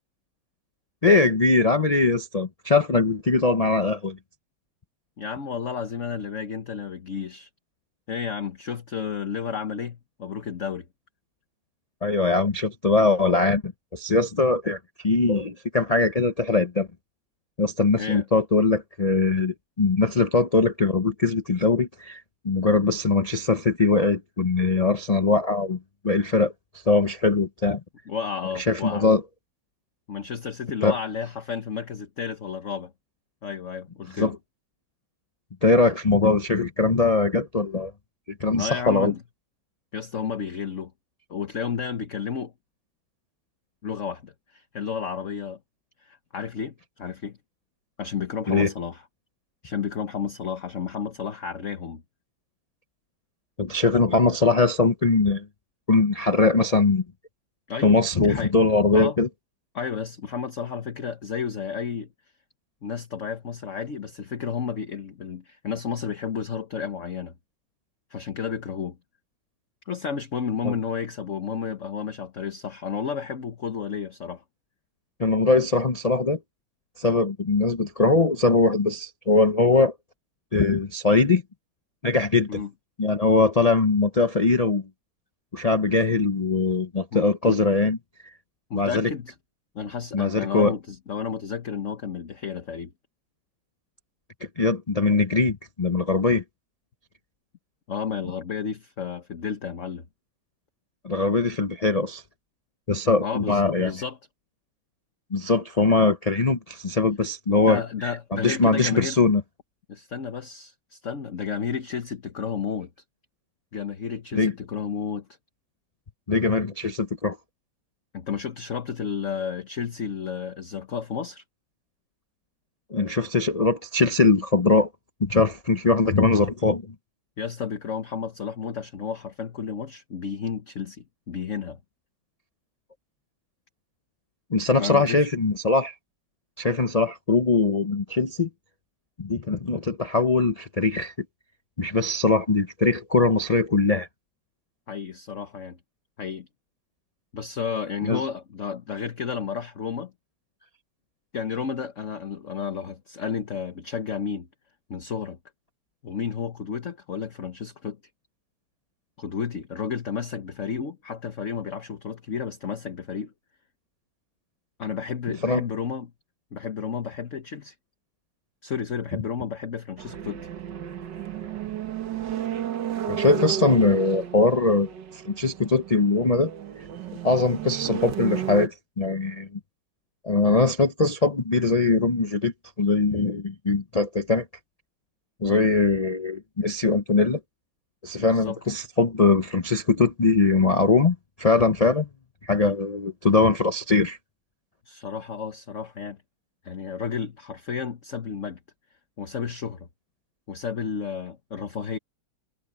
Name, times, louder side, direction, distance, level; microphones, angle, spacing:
voice 1, 1.0-4.2 12.0-14.8 15.0-16.9 17.6-25.8 26.0-26.5 26.9-27.8 28.5-29.2 30.8-30.9 34.2-34.4 35.6-37.9 38.4-39.1 48.5-48.7 53.6-55.5 55.9-57.0 57.8-59.3 70.6-70.7 75.2-76.4 77.0-79.9 80.5-81.4 82.0-82.6 83.0-84.9 85.5-88.0 88.7-89.1 90.1-90.7 94.6-96.4 101.0-102.2 102.9-103.9 105.3-109.4 114.3-114.5 116.3-117.4 122.9-124.9 125.2-126.9 134.5-135.9 136.6-138.5 139.2-141.1 141.8-144.1 148.0-148.2 165.4-165.6 173.1-176.5 177.2-179.6 180.2-184.5 185.4-187.4 188.0-192.1 192.4-194.2, left 3 dB, 85° left, 0.3 m, -21 dB
voice 2, 5.2-7.5 8.1-10.9 17.9-18.2 28.1-29.1 30.1-32.9 33.4-34.3 38.5-39.2 39.9-40.9 41.3-42.5 43.8-45.6 46.0-47.4 48.0-49.0 49.6-52.0 57.7-58.5 58.9-59.2 59.7-62.1 62.8-67.3 68.1-69.0 69.9-74.4 82.5-82.7 87.1-87.6 88.7-89.3 89.7-92.9 97.9-100.0 103.2-104.2 107.6-109.2 109.9-112.9 113.7-115.3 118.1-121.4 127.4-131.8 134.8-135.3 144.9-145.8 146.2-146.5 147.3-150.1 151.3-154.5 154.9-155.4 156.0-158.0 159.2-163.3 164.8-166.1 166.5-167.7 168.6-170.5 185.5-185.7 188.2-188.6 194.8-196.2 196.6-198.6 199.2-199.9 200.5-202.0, left 7 dB, 45° left, 1.4 m, -32 dB
sound 1, 170.0-178.7, right 9 dB, 65° right, 1.8 m, -33 dB
omnidirectional pair, 2.1 m